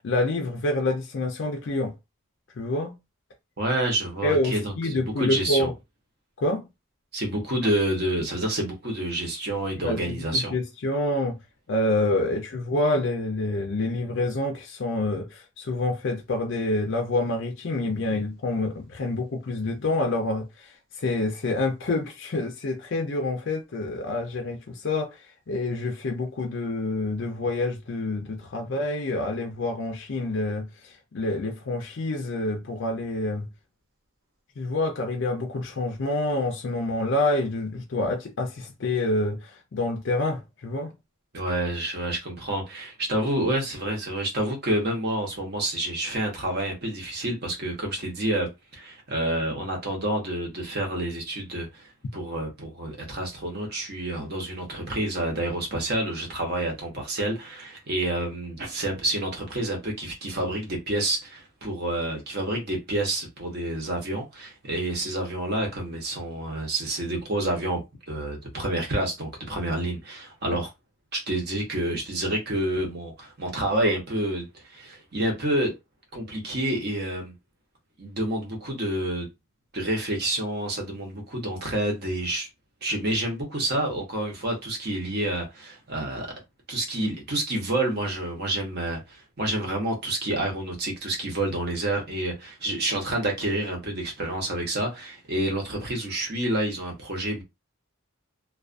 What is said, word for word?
la livre vers la destination du client. Tu vois? Ouais, je Et vois, ok, donc aussi, c'est depuis beaucoup de le gestion. port. Quoi? C'est beaucoup de, de, ça veut dire c'est beaucoup de gestion et Ouais, c'est beaucoup de d'organisation. gestion. Euh, et tu vois, les, les- les livraisons qui sont euh, souvent faites par des, la voie maritime, eh bien, ils prennent, prennent beaucoup plus de temps. Alors, euh, c'est, c'est un peu, c'est très dur en fait euh, à gérer tout ça. Et je fais beaucoup de, de voyages de, de travail, aller voir en Chine le- les, les franchises euh, pour aller. euh, Tu vois, car il y a beaucoup de changements en ce moment-là et je, je dois atti- assister euh, dans le terrain, tu vois. Ouais, je, ouais, je comprends. Je t'avoue, ouais, c'est vrai, c'est vrai. Je t'avoue que même moi, en ce moment, c'est, j'ai- je fais un travail un peu difficile parce que, comme je t'ai dit, euh, euh, en attendant de, de faire les études pour, euh, pour être astronaute, je suis euh, dans une entreprise euh, d'aérospatiale où je travaille à temps partiel. Et euh, c'est un peu- c'est une entreprise un peu qui, qui fabrique des pièces pour euh, qui fabrique des pièces pour des avions. Et ces avions-là, comme ils sont, euh, c'est c'est des gros avions de, de première classe, donc de première ligne. Alors, je t'ai dit que je te dirais que mon mon travail est un peu il est un peu compliqué et euh, il demande beaucoup de, de réflexion, ça demande beaucoup d'entraide et je, je- mais j'aime beaucoup ça. Encore une fois, tout ce qui est lié à, à- tout ce qui, tout ce qui vole, moi je, moi j'aime, euh, moi j'aime vraiment tout ce qui est aéronautique, tout ce qui vole dans les airs et euh, je, je suis en train d'acquérir un peu d'expérience avec ça. Et l'entreprise où je suis là, ils ont un projet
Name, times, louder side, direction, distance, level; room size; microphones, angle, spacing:
voice 1, 0.0-1.9 2.6-3.0 4.2-5.7 6.4-6.7 9.8-11.4 11.7-33.5 34.6-40.9, left 2 dB, 55° left, 0.4 m, -27 dB
voice 2, 3.6-5.7 7.1-10.5 41.3-67.8 68.1-70.7 71.1-75.7 76.1-77.3 78.0-79.3 79.7-82.5 82.8-86.3 86.7-97.4, right 1 dB, 50° right, 0.8 m, -28 dB
2.3 x 2.2 x 2.5 m
head